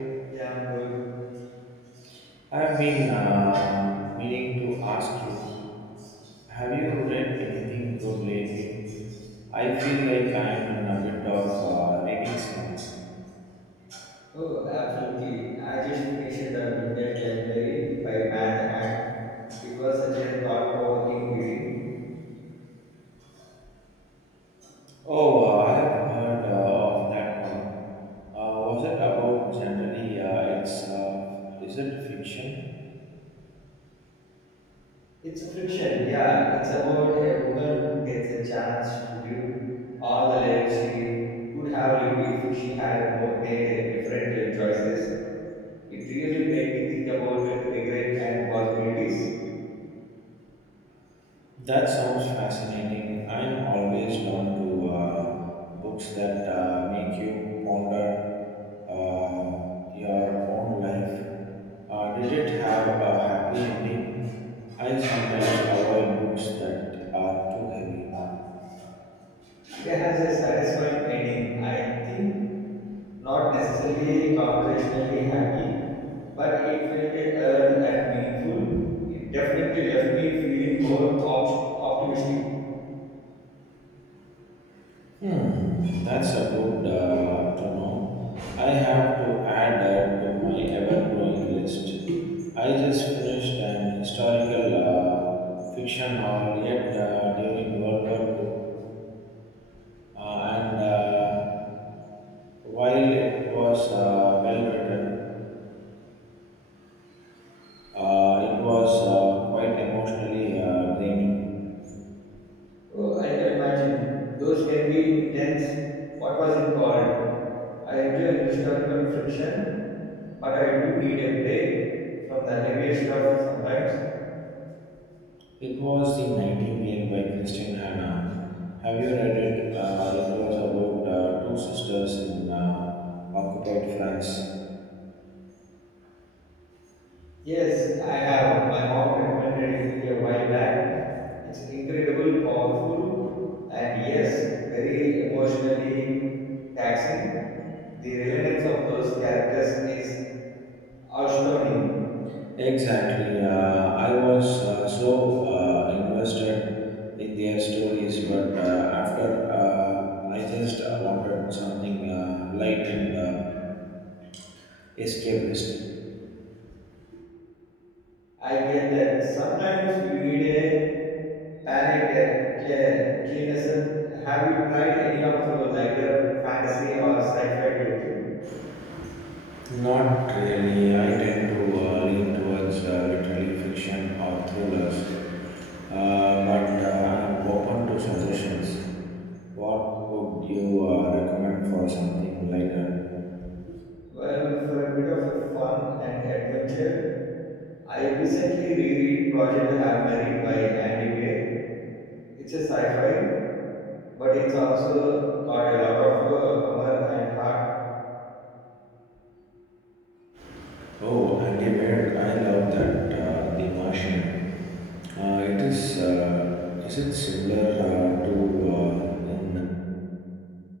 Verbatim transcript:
Yeah, good. I've been uh, meaning to ask you, have you read anything good lately? I feel like I'm in a bit of a reading slump. Oh, absolutely. I just finished The Midnight Library by Matt Haig. It was such a thought provoking reading. Oh, uh, I have heard uh, of that one. Uh, was it about generally? Uh, it's uh, is it fiction? It's a fiction, yeah. It's about a woman who gets a chance to live all the lives she would have lived if she had mo- made a different uh, choices. It really made me think about uh, regret and possibilities. That sounds fascinating. I'm always drawn to uh, books that uh, make you ponder uh, your own life. Uh, did it have a happy ending? I sometimes avoid books that are too heavy. It has a satisfying ending. I think not necessarily conversationally happy, but it felt earned and meaningful. It definitely left me feeling more op- optimistic. Hmm, that's a good uh, to know. I have to add that to my ever-growing list. I just finished an historical uh, fiction novel yet uh, during World War Two, uh, and uh, while it was uh, well written, uh, it was uh, quite emotionally uh, draining. Oh, I can imagine. Those can be intense. What was it called? I enjoy historical fiction, but I do need a break from the heavier stuff sometimes. It was The Nightingale by Christine Hanna. Have you read it? Uh, it was about uh, two sisters in uh, occupied France. Yes, I have. My mom recommended it a while back. It's incredible, powerful, and yes, very emotionally taxing. The resilience of those characters is astounding. Exactly. Uh, I was uh, so uh, invested in their stories, but uh, after uh, I just wanted something uh, light and uh, escapist. I get that sometimes you need a planet uh, cle- cleanism. Have you tried any of uh, lighter fantasy or sci-fi lately? Not really. I tend to uh, lean towards uh, literary fiction or thrillers, uh, but uh, I'm open to suggestions. What would you uh, recommend for something lighter? Well, for a bit of a fun and adventure, I recently reread Project Hail Mary by Andy Weir. It's a sci-fi, but it's also got a lot of uh, humor and heart. Oh, Andy Weir, I love that uh, The Martian. Uh, it is. Uh, is it similar uh, to uh, in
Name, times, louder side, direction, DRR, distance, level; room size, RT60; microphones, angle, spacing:
voice 1, 0.3-0.9 14.3-19.0 19.6-21.7 35.2-39.5 40.0-41.1 41.5-45.1 45.9-49.3 69.7-72.4 73.2-75.7 76.3-78.7 79.1-82.4 112.9-115.7 116.2-117.1 117.8-119.6 120.4-121.7 122.3-123.9 137.4-140.8 141.4-143.1 143.7-146.1 146.8-147.3 147.9-150.1 151.1-151.9 168.4-170.8 171.7-172.3 172.6-178.2 194.1-197.0 197.9-201.4 202.3-203.2 204.1-207.6, equal, 20° left, -11 dB, 0.8 m, -24 dB
voice 2, 2.0-3.8 4.1-5.6 6.0-6.1 6.5-8.8 9.5-12.9 13.9-14.1 18.9-19.0 19.5-19.7 20.1-20.2 25.0-27.7 28.3-31.2 31.6-32.6 51.6-55.3 55.7-58.2 58.9-59.7 59.9-61.2 61.9-64.4 64.7-66.8 67.1-68.3 68.8-68.9 69.6-69.9 78.7-78.8 80.8-81.0 85.2-88.1 88.3-92.2 92.5-95.2 95.8-98.5 100.1-101.5 102.6-105.1 107.9-111.4 125.6-128.4 128.8-132.9 133.3-134.4 140.9-141.0 143.2-143.3 152.6-156.7 157.2-163.6 164.3-164.4 165.0-165.7 167.1-167.2 178.4-189.0 189.6-192.9 193.7-193.8 210.4-219.6, equal, 35° right, -2 dB, 0.3 m, -25 dB
2.5 x 2.2 x 3.4 m, 2.5 s
head